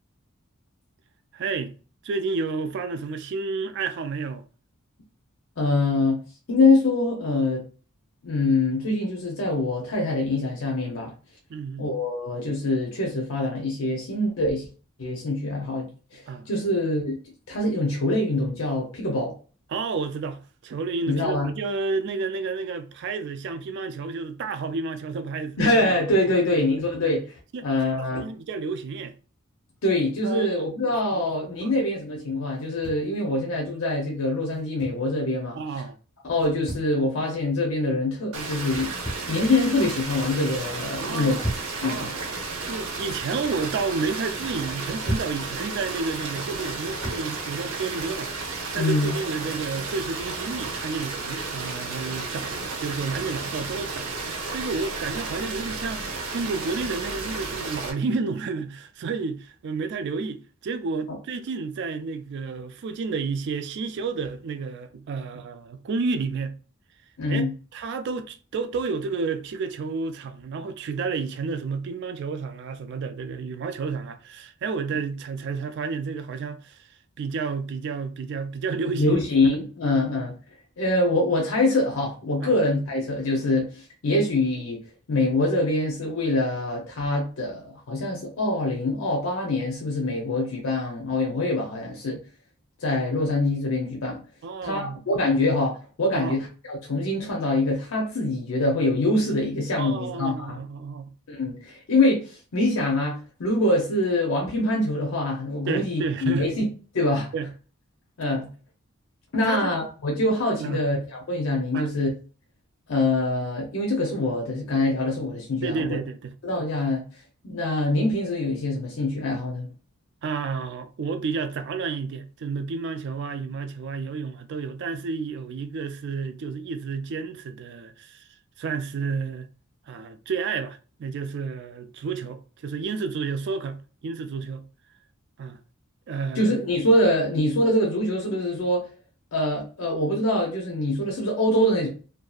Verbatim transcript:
嘿，最近有发展什么新爱好没有？呃，应该说，呃，嗯，最近就是在我太太的影响下面吧，嗯我就是确实发展了一些新的一些兴趣爱好，啊，就是它是一种球类运动，叫 pickleball，哦，我知道球类运动，就是就你知道吗？那个那个那个拍子，像乒乓球，就是大号乒乓球的拍子，对对对，您说的对，现现在好像呃，比较流行耶。对，就是我不知道您那边什么情况，就是因为我现在住在这个洛杉矶，美国这边嘛。啊然后就是我发现这边的人特，就是年轻人特别喜欢玩这个运动啊。以以前我倒没太注意，以前很早以前在那个那个就是什么附近比较多伦多嘛，在这附近的嗯，这个设施中心里看见有人呃找，就是说男女老少都找，但是我感觉好像有点像中国国内的那个那个那个老龄运动那个，所以呃没太留意。结果哦，最近在那个附近的一些新修的那个呃公寓里面。哎，嗯，他都都都有这个皮克球场，然后取代了以前的什么乒乓球场啊什么的这个羽毛球场啊。哎，我在才才才发现这个好像比较比较比较比较流流行行，嗯嗯，呃，我我猜测哈，我个啊。人猜测就是，也许美国这边是为了他的，好像是二零二八年，是不是美国举办奥运会吧？好像是在洛杉矶这边举办。他，哦我感觉哈，我感觉他哦要重新创造一个他自己觉得会有优势的一个哦项目，你知道吗？哦哦哦，嗯，因为你想啊，如果是玩乒乓球的话，我估计对对你没戏，对吧？对，嗯，他这个那我就好奇嗯的想问一下您，就啊，是，呃，因为这个是我的，刚才聊的是我的兴趣对对爱好，我对对对。知道一下，那您平时有一些什么兴趣爱好呢？啊，我比较杂乱一点，什么乒乓球啊、羽毛球啊、游泳啊都有，但是有一个是就是一直坚持的，算是啊最爱吧，那就是足球，就是英式足球 （soccer），英式足球啊。呃，就是你说的，你说的这个足球是不是说，呃呃，我不知道，就是你说的是不是欧洲的那种？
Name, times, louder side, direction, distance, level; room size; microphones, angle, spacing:
voice 1, 1.3-1.7 2.0-4.4 11.5-11.9 16.3-16.5 19.7-25.6 26.3-26.6 27.0-27.1 27.5-27.7 28.0-29.1 30.2-30.7 31.1-31.2 31.6-31.8 35.6-36.0 41.0-41.5 41.8-42.1 42.7-66.6 67.3-67.5 67.7-76.9 77.2-79.2 82.4-82.5 94.4-95.0 96.1-96.4 99.8-101.1 105.7-106.5 107.3-107.5 109.4-109.7 110.6-110.8 111.7-111.9 115.6-116.3 120.2-128.2 128.6-129.5 129.9-134.6 135.4-135.6 136.1-136.6, right 4 dB, 55° right, 0.3 m, -31 dB
voice 2, 5.6-6.2 6.5-7.6 8.2-11.1 11.8-14.7 15.0-17.2 17.5-19.3 21.1-21.5 25.6-27.2 27.6-28.3 29.8-35.6 36.3-38.9 39.3-41.4 41.8-42.1 48.7-49.1 67.2-67.5 79.0-80.3 80.8-84.8 85.1-92.2 92.8-94.2 94.6-100.6 101.3-106.7 106.9-107.3 108.2-108.5 109.3-112.1 112.9-116.0 116.4-117.0 117.4-119.7 136.4-138.8 139.3-141.9, left 2 dB, 75° left, 0.6 m, -24 dB
sound 1, 32.5-33.1 34.4-35.1 36.3-36.9 38.6-39.4 39.8-40.2 41.1-41.8 42.8-43.3 44.6-45.4 46.5-47.3, equal, 20° right, 0.8 m, -36 dB
sound 2, 38.3-57.9, right 3 dB, 85° right, 0.7 m, -33 dB
2.7 x 2.3 x 2.3 m
head